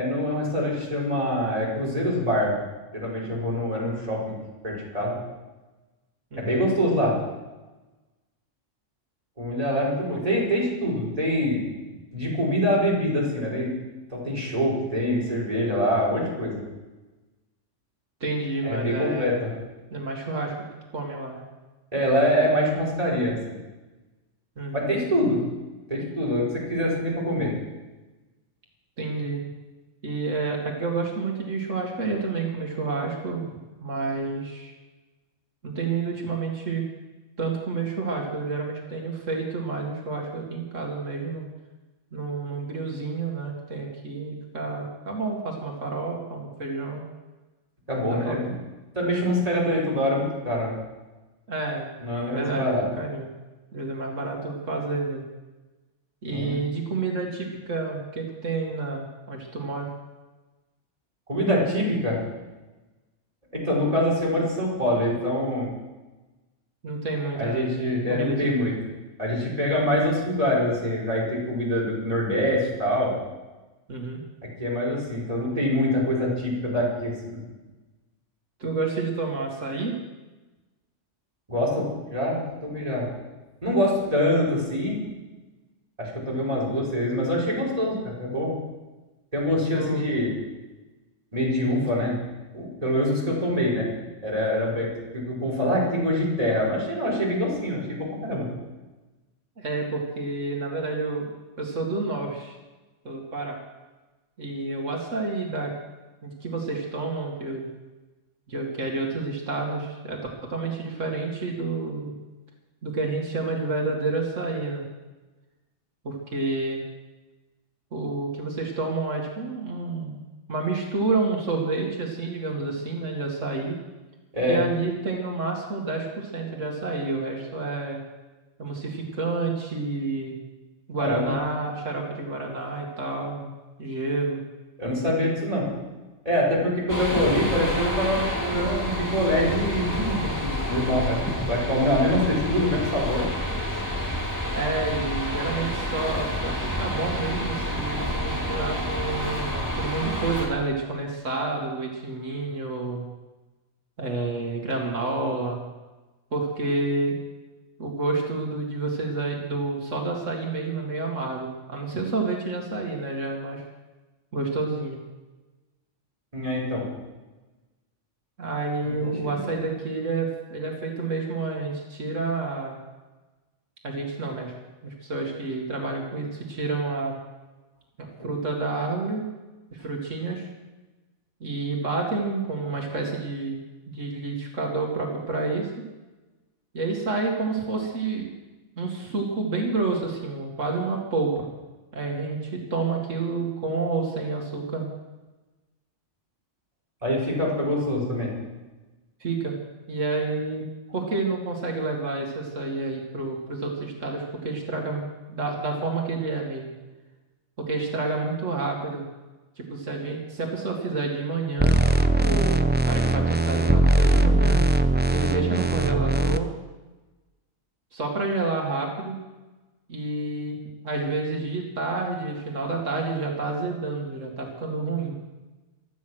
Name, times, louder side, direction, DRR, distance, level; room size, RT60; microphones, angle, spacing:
voice 1, 0.0-2.5 2.9-4.4 4.6-5.2 6.4-7.2 9.4-11.6 12.1-13.7 14.1-16.6 18.6-19.5 21.9-23.6 24.7-25.4 25.9-27.5 47.9-48.5 48.9-50.7 52.0-52.9 56.2-56.6 61.3-62.2 63.5-65.7 67.3-68.7 69.2-73.1 74.6-77.4 81.5-83.1 83.6-85.0 86.0-88.6 89.3-90.3 91.3-92.2 92.5-93.9 94.2-98.5 124.3-124.6 131.0-131.3 134.8-135.7 136.2-143.3 166.3-166.9 168.8-169.5 197.0-198.3, equal, 30° right, -4 dB, 4.9 m, -25 dB
voice 2, 6.3-6.7 9.8-10.2 18.2-19.4 19.9-20.7 20.9-21.4 24.6-25.0 29.0-29.4 30.0-33.4 33.8-34.7 35.6-36.8 37.4-41.5 42.1-47.0 48.2-48.4 51.5-51.9 52.3-53.3 53.7-55.3 56.2-59.9 66.8-67.6 68.1-68.5 73.9-74.2 78.6-79.9 89.7-90.1 99.6-101.3 101.6-102.6 103.0-103.6 104.4-105.7 106.2-107.7 108.5-112.1 112.8-114.8 116.0-116.8 117.9-120.2 120.5-123.8 124.5-128.0 128.6-130.4 130.9-133.5 133.8-134.4 144.5-153.0 154.0-155.6 156.3-157.2 157.8-163.6 164.3-165.0 168.4-172.8 173.8-174.5 174.8-177.2 178.0-179.2 179.7-180.5 181.4-183.6 183.9-185.7 186.7-188.3 188.8-191.4 191.9-194.9 199.2-199.6 199.9-200.6 200.9-206.8 207.6-209.0 209.6-211.8 212.2-214.6 215.1-216.5 217.9-219.1 219.9-220.6 220.8-225.1, right 3 dB, 85° right, 0 dB, 2.4 m, -29 dB
sound 1, 136.9-150.5, equal, 15° left, 2.6 m, -29 dB
sound 2, 211.6-216.4, right 2 dB, 15° right, 0.4 m, -20 dB
15.5 x 12.5 x 6.3 m, 1.2 s
omnidirectional pair, 1.3 m